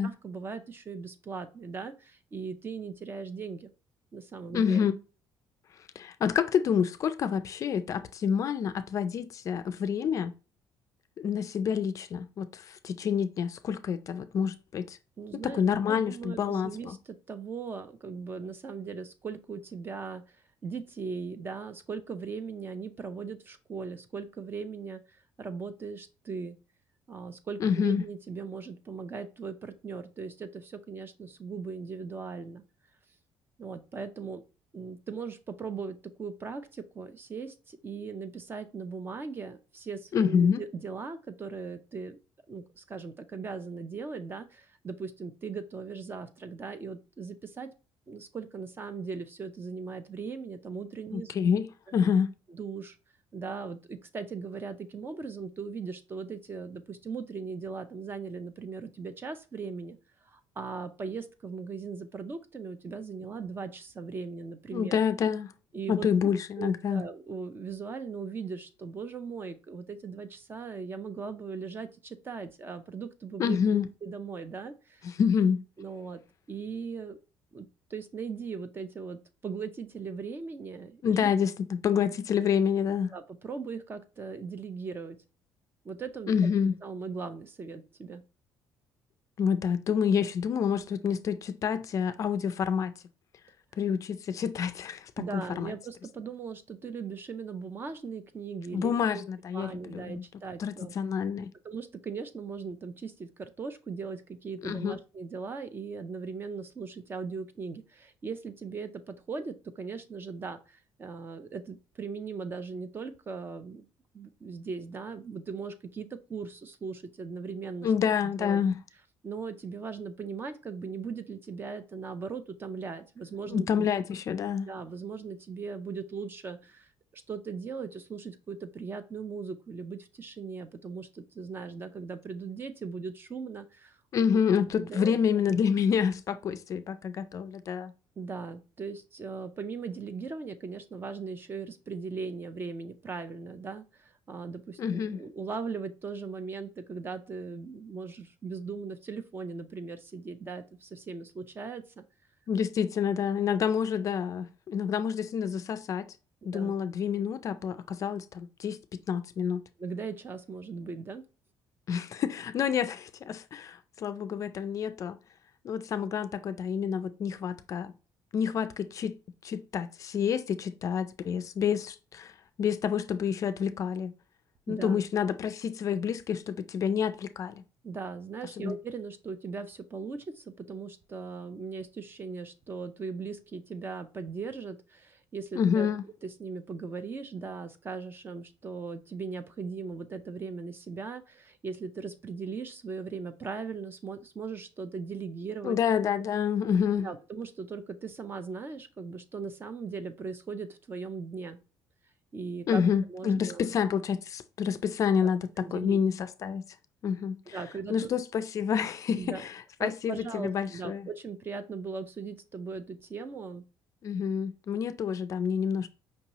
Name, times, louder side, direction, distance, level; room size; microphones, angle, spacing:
voice 1, 0.0-3.7 4.1-4.9 15.2-20.4 20.6-26.6 27.1-32.6 33.6-34.4 34.7-42.2 42.5-47.7 48.1-51.3 52.5-53.0 53.3-60.0 60.2-65.0 65.7-66.1 66.6-75.0 75.8-76.2 76.5-77.2 77.5-81.3 83.1-85.2 85.8-86.5 86.8-88.2 95.2-99.2 99.5-100.9 101.6-113.9 114.1-117.9 118.2-118.6 119.2-123.9 124.7-134.0 134.8-135.1 138.2-152.0 156.5-156.8 159.8-161.2 174.7-175.0 177.8-185.9 186.2-195.8 197.0-201.6 202.3-202.8 203.1-203.7 205.2-205.3 205.6-206.0 207.5-208.1 209.1-209.4 209.8-213.6, right 5 dB, 25° right, 0.5 m, -39 dB
voice 2, 4.5-5.0 6.0-10.3 11.2-15.0 15.4-17.0 27.6-28.0 40.1-40.6 51.1-52.3 64.7-65.5 65.9-67.0 73.4-73.9 75.0-75.6 81.0-83.1 86.3-86.7 89.4-92.9 93.8-95.7 98.7-100.2 100.6-101.5 104.6-105.0 117.8-118.8 123.5-124.7 134.1-137.9 144.8-145.2 152.5-156.1 156.4-158.8 159.1-159.6 161.9-165.2 165.6-167.9 168.3-169.1 169.4-172.3 172.6-174.1 174.7-177.6 178.6-178.8 185.6-186.0 195.6-197.1 202.7-206.6 207.0-207.6 207.9-211.1 214.0-215.9, left 7 dB, 40° left, 0.3 m, -28 dB
5.4 x 2.8 x 2.9 m
cardioid pair, 140°, 8 cm